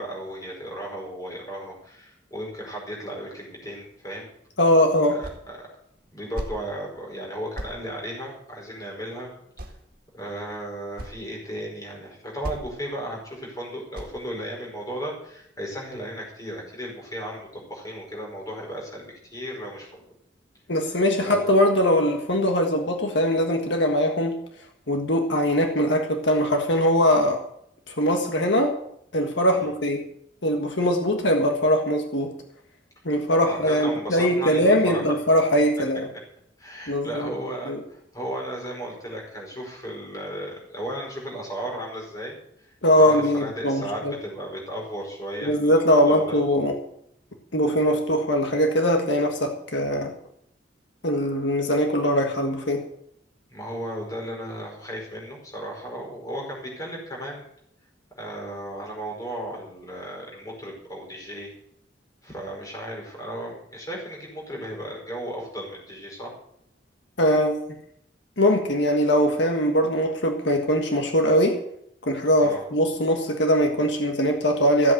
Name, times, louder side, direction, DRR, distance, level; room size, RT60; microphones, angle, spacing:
voice 1, 0.0-4.3 5.1-5.7 6.1-9.3 10.1-20.1 21.2-21.5 29.5-29.7 33.5-35.2 36.6-42.4 43.0-46.4 53.5-57.5 58.2-61.5 62.2-66.4 72.4-72.7, right 1 dB, 20° left, -1 dB, 5.0 m, -35 dB
voice 2, 4.6-5.2 20.7-24.4 24.9-27.4 27.9-28.7 29.1-30.0 30.4-32.3 33.1-36.1 36.9-37.3 37.7-37.8 42.8-44.2 45.4-46.8 47.5-50.1 51.0-52.8 67.2-67.8 68.4-71.6 72.0-74.9, equal, 70° left, 3 dB, 1.7 m, -21 dB
sound 1, 5.2-5.5 5.8-6.6 7.0-7.2 7.5-7.8 9.0-9.1 9.6-10.0 10.5-10.6 10.8-11.2 11.9-12.1 12.4-12.8 13.2-13.4 14.0-14.3, right 1 dB, 50° right, 2.0 m, -36 dB
14.5 x 8.3 x 7.9 m, 0.73 s
head